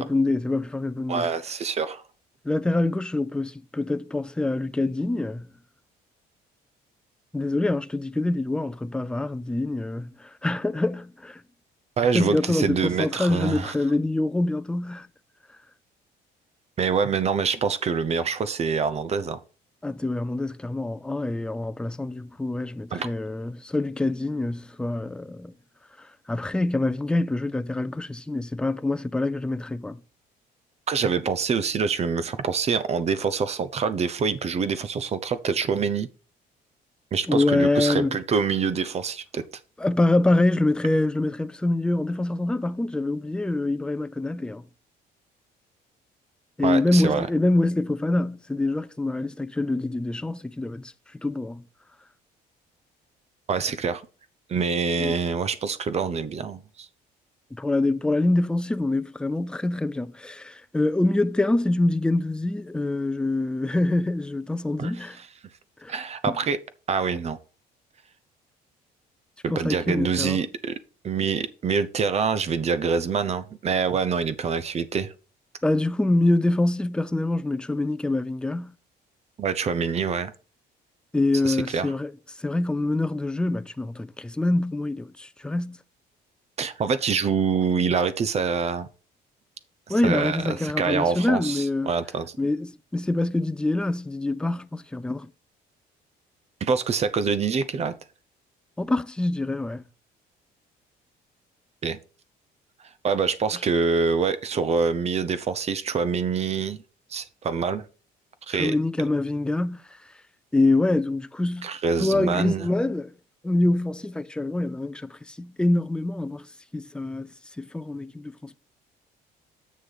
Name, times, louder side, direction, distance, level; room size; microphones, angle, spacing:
voice 1, 0.0-1.3 2.4-5.5 7.3-11.4 12.1-15.1 19.8-25.5 26.0-30.0 37.3-38.2 39.8-44.6 46.6-51.6 55.0-55.1 57.6-65.2 65.8-66.0 66.3-66.4 69.5-70.4 75.6-78.7 81.1-82.1 82.4-85.8 89.9-91.9 92.4-95.3 98.8-99.8 108.5-110.0 110.5-111.7 112.0-113.1 113.4-116.5 116.7-118.5, left 2 dB, 5° left, 0.4 m, -25 dB
voice 2, 1.1-2.0 12.0-13.7 16.8-19.4 22.9-23.1 30.9-36.1 37.1-39.4 46.6-47.3 53.5-54.0 54.5-56.9 64.8-64.9 65.9-66.6 66.9-67.4 69.4-70.7 71.0-75.1 79.4-80.3 81.4-81.9 86.6-88.9 89.9-92.3 96.6-97.9 101.8-102.0 103.0-106.8 107.1-107.8 108.5-108.7 111.6-112.7, right 5 dB, 40° right, 0.8 m, -25 dB
7.6 x 6.4 x 4.1 m
cardioid pair, 110°, 17 cm